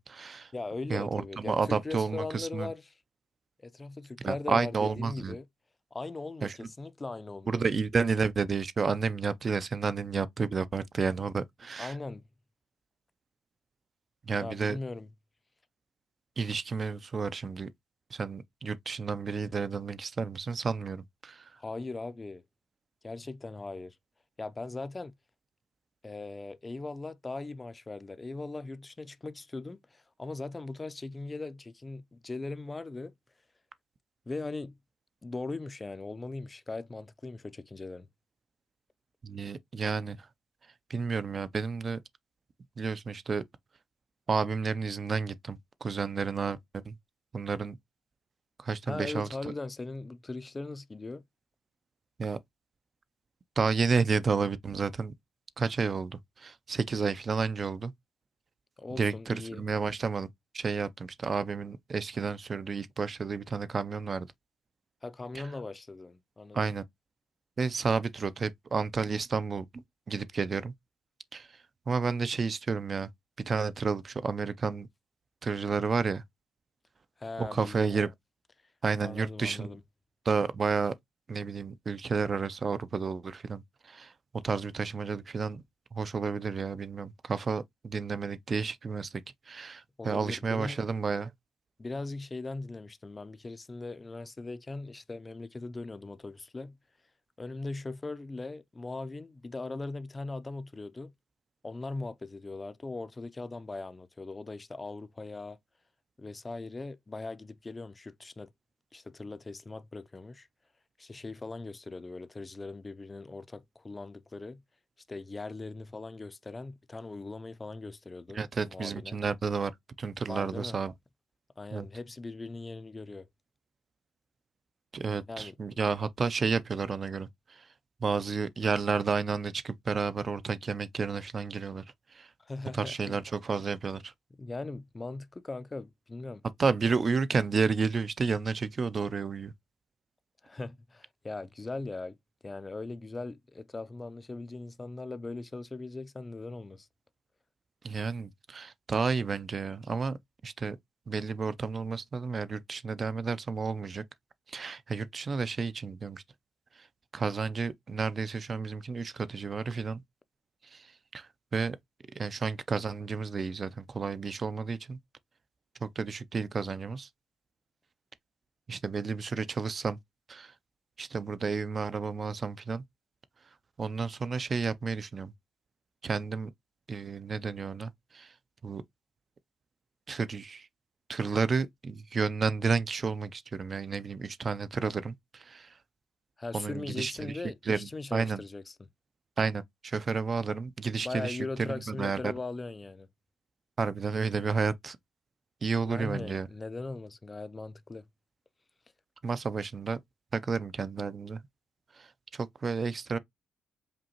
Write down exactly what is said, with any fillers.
Ya Yani öyle tabii. ortama Ya Türk adapte olma restoranları kısmı var. Etrafta yani Türkler de aynı var dediğin olmaz yani. gibi. Aynı Ya olmuyor. şu Kesinlikle aynı olmuyor. burada ilden ile bile değişiyor. Annemin yaptığıyla senin annenin yaptığı bile farklı yani o da. Aynen. Ya bir Ya de bilmiyorum. ilişki mevzusu var şimdi. Sen yurt dışından biriyle de dönmek ister misin? Sanmıyorum. Hayır abi. Gerçekten hayır. Ya ben zaten eee, eyvallah daha iyi maaş verdiler. Eyvallah yurt dışına çıkmak istiyordum. Ama zaten bu tarz çekingeler, çekincelerim vardı. Ve hani doğruymuş yani olmalıymış. Gayet mantıklıymış o çekincelerim. Ye- Yani bilmiyorum ya. Benim de biliyorsun işte abimlerin izinden gittim. Kuzenlerin, abimlerin. Bunların kaç tane? Ha beş evet altı harbiden senin bu tır işleri nasıl gidiyor? ya daha yeni ehliyet alabildim zaten. Kaç ay oldu? Sekiz ay falan anca oldu. Direkt Olsun tır iyi. sürmeye başlamadım. Şey yaptım işte abimin eskiden sürdüğü ilk başladığı bir tane kamyon vardı. Ha kamyonla başladın. Anladım. Aynen. Ve sabit rota hep Antalya İstanbul gidip geliyorum. Ama ben de şey istiyorum ya. Bir tane tır alıp şu Amerikan tırcıları var ya. He O kafaya bildim girip aynen yurt anladım anladım. dışında baya ne bileyim ülkeler arası Avrupa'da olur filan. O tarz bir taşımacılık filan hoş olabilir ya bilmiyorum. Kafa dinlemedik değişik bir meslek. Ve Olabilir. alışmaya Benim başladım baya. birazcık şeyden dinlemiştim. Ben bir keresinde üniversitedeyken işte memlekete dönüyordum otobüsle. Önümde şoförle muavin bir de aralarında bir tane adam oturuyordu. Onlar muhabbet ediyorlardı. O ortadaki adam bayağı anlatıyordu. O da işte Avrupa'ya vesaire bayağı gidip geliyormuş. Yurt dışına işte tırla teslimat bırakıyormuş. İşte şey falan gösteriyordu böyle tırcıların birbirinin ortak kullandıkları işte yerlerini falan gösteren bir tane uygulamayı falan gösteriyordu Evet evet muavine. bizimkinlerde de var. Bütün Var değil tırlarda mi? sabit. Aynen Evet. hepsi birbirinin yerini görüyor. Evet. Yani Ya hatta şey yapıyorlar ona göre. Bazı yerlerde aynı anda çıkıp beraber ortak yemek yerine falan giriyorlar. O tarz şeyler çok fazla yapıyorlar. yani mantıklı kanka bilmiyorum. Hatta biri uyurken diğeri geliyor işte yanına çekiyor o da oraya uyuyor. Ya güzel ya. Yani öyle güzel etrafında anlaşabileceğin insanlarla böyle çalışabileceksen neden olmasın? Yani daha iyi bence ya. Ama işte belli bir ortamda olması lazım. Eğer yurt dışında devam edersem o olmayacak. Ya yurt dışına da şey için gidiyorum işte. Kazancı neredeyse şu an bizimkinin üç katı civarı filan. Ve yani şu anki kazancımız da iyi zaten. Kolay bir iş olmadığı için çok da düşük değil kazancımız. İşte belli bir süre çalışsam işte burada evimi arabamı alsam filan. Ondan sonra şey yapmayı düşünüyorum. Kendim e, ne deniyor ona? Bu tır tırları yönlendiren kişi olmak istiyorum. Yani ne bileyim üç tane tır alırım. Ha Onun gidiş sürmeyeceksin geliş de yüklerin işçi mi aynen çalıştıracaksın? aynen şoföre bağlarım. Gidiş Bayağı geliş Euro Truck yüklerini ben Simulator'a ayarlarım. bağlıyorsun yani. Harbiden öyle bir hayat iyi olur ya bence Yani ya. neden olmasın gayet mantıklı. Masa başında takılırım kendi halimde. Çok böyle ekstra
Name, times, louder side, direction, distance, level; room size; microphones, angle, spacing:
voice 1, 0.0-0.5 0.9-2.7 4.2-5.4 6.4-6.7 7.5-11.9 14.3-14.8 16.4-17.7 18.1-21.5 39.2-40.2 40.9-42.0 42.8-43.4 44.3-46.6 46.8-47.0 47.3-47.8 48.6-49.3 52.2-52.4 53.6-55.1 55.6-57.9 59.0-64.3 65.3-65.4 66.5-66.8 67.6-70.7 71.3-71.6 71.9-73.1 73.5-74.9 75.4-76.2 77.4-78.1 78.8-79.8 80.3-80.9 81.3-84.1 84.4-85.6 85.9-91.3 118.3-119.7 120.0-120.9 121.7-121.9 124.9-127.7 128.0-131.8 132.1-132.3 132.7-134.1 136.6-139.5 147.8-150.2 150.4-150.8 151.1-154.0 154.5-156.2 156.8-156.9 157.1-160.0 160.7-161.8 162.1-165.0 165.8-167.1 168.7-170.0 170.3-170.5 171.0-172.8 173.8-175.3 176.0-176.5 176.9-178.3 178.6-178.8 180.1-180.7 181.1-185.8 186.5-187.4 187.7-188.4 189.4-192.3 193.8-195.0 195.6-196.5 199.2-200.0 200.3-201.4 201.9-203.2, right 5 dB, 40° right, 0.4 m, -31 dB
voice 2, 0.5-2.9 3.6-5.5 5.9-7.7 11.8-12.2 14.4-15.1 21.6-22.4 23.0-24.0 24.4-25.1 26.0-33.1 34.3-34.7 35.2-38.1 48.9-51.2 58.8-59.6 65.0-66.7 77.2-77.9 79.0-79.8 90.0-90.8 91.8-96.8 97.4-101.1 101.6-105.6 106.2-108.5 108.9-110.5 111.0-114.6 115.1-119.2 120.3-120.8 121.6-123.3 125.3-125.5 132.4-133.2 134.4-136.4 140.4-142.2 142.4-146.9 186.4-188.9 191.0-193.1 195.9-198.0, left 3 dB, 20° left, 0.4 m, -39 dB
5.1 x 2.7 x 2.8 m
cardioid pair, 105°, 0 cm